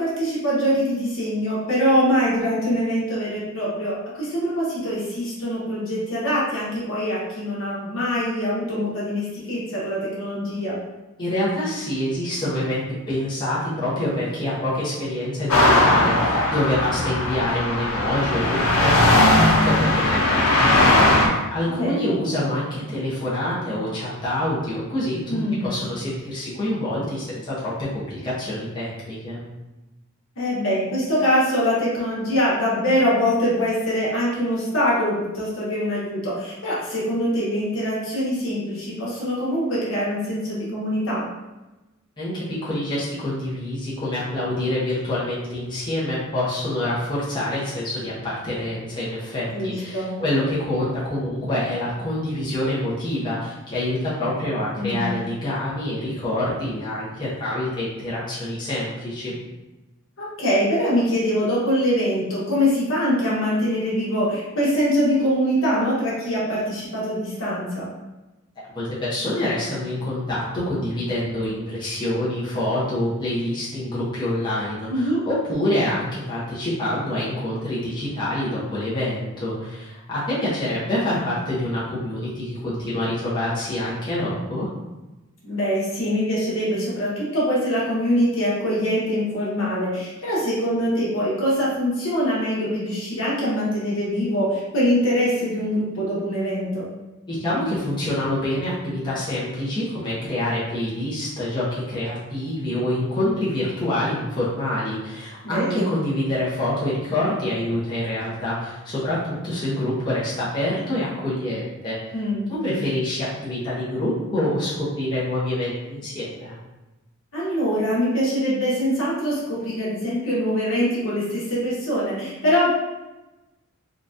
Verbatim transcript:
Partecipo a giochi di disegno, però mai durante un evento vero e proprio. A questo proposito esistono progetti adatti anche poi a chi non ha mai avuto molta dimestichezza con la tecnologia? In realtà sì, esistono eventi pensati proprio per chi ha poca esperienza digitale, dove basta inviare un emoji oppure un testo scritto per poter partecipare. Alcuni Bene. usano anche telefonate o chat audio, così tutti Mm. possono sentirsi coinvolti senza troppe complicazioni tecniche. Eh beh, in questo caso la tecnologia davvero a volte può essere anche un ostacolo piuttosto che un aiuto. Però secondo te le interazioni semplici possono comunque creare un senso di comunità? Anche piccoli gesti condivisi, come applaudire virtualmente insieme, possono rafforzare il senso di appartenenza, in effetti. Giusto. Quello che conta comunque è la condivisione emotiva, che aiuta proprio a creare Mm. legami e ricordi anche tramite interazioni semplici. Ok, però mi chiedevo dopo l'evento come si fa anche a mantenere vivo quel senso di comunità, no, tra chi ha partecipato a distanza? Eh, Molte persone restano in contatto condividendo impressioni, foto o playlist in gruppi online, Mhm. oppure anche partecipando a incontri digitali dopo l'evento. A te piacerebbe far parte di una community che continua a ritrovarsi anche dopo? Beh, sì, mi piacerebbe, soprattutto poi se la community è accogliente e informale. Però secondo te poi cosa funziona meglio per riuscire anche a mantenere vivo quell'interesse di un gruppo dopo un evento? Diciamo che funzionano bene attività semplici come creare playlist, giochi creativi o incontri virtuali informali. Anche Vedi? condividere foto e ricordi aiuta in realtà, soprattutto se il gruppo resta aperto e accogliente. Mm. Tu preferisci attività di gruppo o scoprire nuovi eventi insieme? Allora, mi piacerebbe senz'altro scoprire, ad esempio, nuovi eventi con le stesse persone, però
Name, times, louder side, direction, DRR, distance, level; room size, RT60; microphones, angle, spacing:
voice 1, 0.0-10.8 21.7-22.1 25.3-25.6 30.4-41.2 49.5-50.1 54.8-55.1 60.2-67.9 74.9-75.2 85.4-96.9 105.4-105.9 112.1-112.5 117.3-122.7, equal, 65° left, -7 dB, 1.1 m, -23 dB
voice 2, 11.2-29.4 42.2-59.3 68.7-84.7 97.3-109.2 109.4-112.0 112.5-116.6, left 1 dB, 20° left, -9 dB, 0.8 m, -26 dB
sound 1, 15.5-21.3, left 1 dB, 80° left, 0.7 m, -18 dB
3.8 x 2.3 x 2.6 m, 1.1 s
head